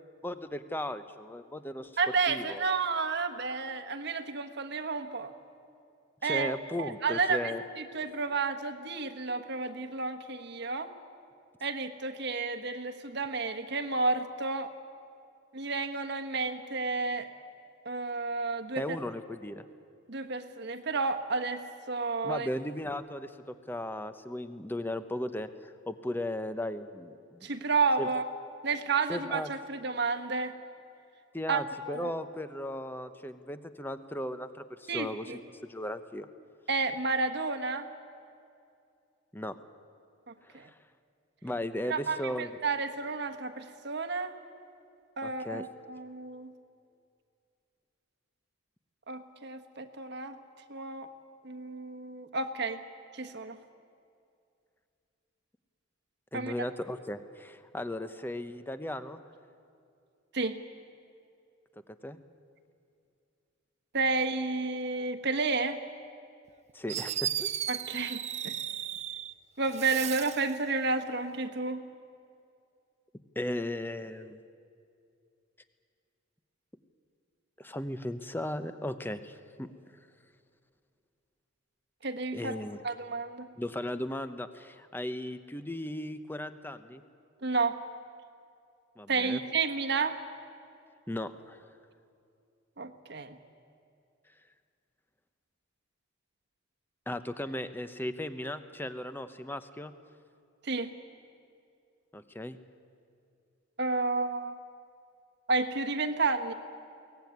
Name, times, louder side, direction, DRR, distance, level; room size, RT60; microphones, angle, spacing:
voice 1, 0.2-1.9 2.3-2.7 6.2-7.6 18.8-19.7 22.2-27.5 28.0-28.1 29.1-29.5 31.3-35.3 35.7-36.3 39.3-39.5 40.5-40.7 41.4-42.5 45.2-45.7 56.3-59.2 61.9-62.2 66.7-67.5 73.3-74.4 77.6-79.7 82.3-82.8 83.6-87.0 89.0-89.4 91.1-91.6 97.1-99.9 102.1-102.6, left 1 dB, 10° left, 11 dB, 0.9 m, -36 dB
voice 2, 2.0-5.3 6.2-6.5 6.8-10.9 11.6-14.7 15.5-17.3 17.8-18.8 20.1-21.6 21.9-22.5 27.4-28.3 28.6-30.5 31.5-32.1 34.9-35.4 36.7-37.9 40.3-40.7 41.8-44.3 45.2-46.5 49.1-50.4 50.7-51.1 51.4-52.8 53.1-53.6 56.3-56.5 60.3-60.6 63.9-65.8 67.7-68.5 69.6-71.8 82.0-82.6 82.8-83.5 87.4-87.8 89.1-90.2 92.8-93.4 100.6-100.9 103.8-104.6 105.5-106.5, right 4 dB, 60° right, 6 dB, 1.3 m, -31 dB
Fireworks, 66.5-66.6 66.9-69.3 69.7-70.5, right 10 dB, 35° right, 0.5 m, -35 dB
22.5 x 18.0 x 9.4 m, 2.5 s
head